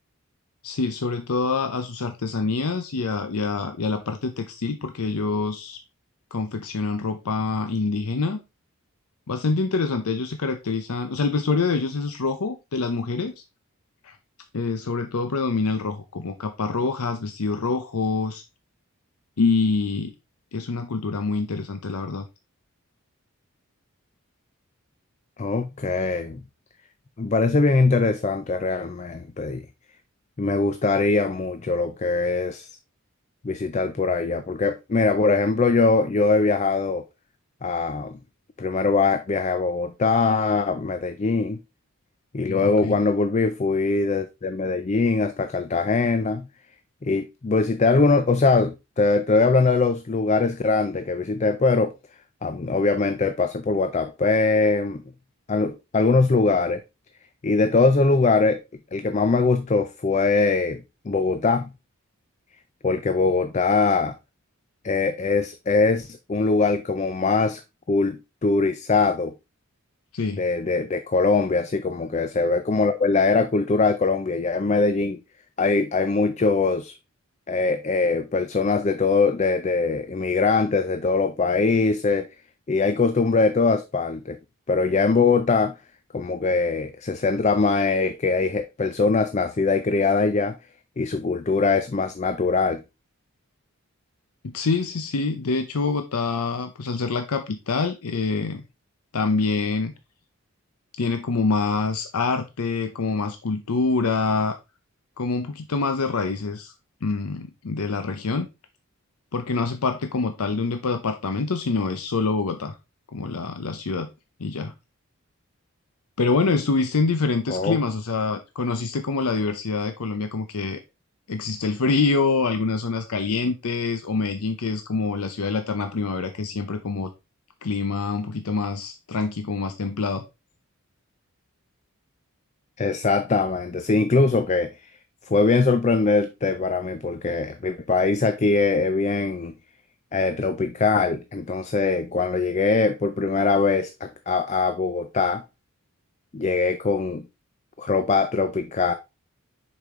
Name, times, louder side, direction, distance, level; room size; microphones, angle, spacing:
voice 1, 0.6-5.8 6.3-8.4 9.3-13.4 14.0-14.2 14.5-18.4 19.4-20.1 20.5-22.2 42.5-43.0 70.1-70.4 94.4-98.6 99.1-99.9 101.0-104.6 105.2-106.7 107.0-108.5 109.3-112.8 113.1-114.1 114.4-114.7 116.2-120.8 121.3-127.1 127.6-130.2, left 4 dB, 90° left, 0.7 m, -25 dB
voice 2, 25.4-26.4 27.2-29.6 30.4-32.7 33.4-37.0 37.6-38.2 38.6-41.6 42.3-46.5 47.0-51.9 52.4-55.0 55.5-56.8 57.4-58.6 58.9-61.7 62.8-64.2 64.8-67.6 67.9-69.3 70.4-75.2 75.6-76.9 77.5-82.3 82.7-84.4 84.7-85.7 86.1-90.6 91.0-92.8 117.5-117.8 132.8-134.9 135.2-139.5 140.1-145.4 146.3-147.3 147.8-148.9, left 4 dB, 30° left, 0.4 m, -22 dB
6.9 x 5.0 x 3.6 m
head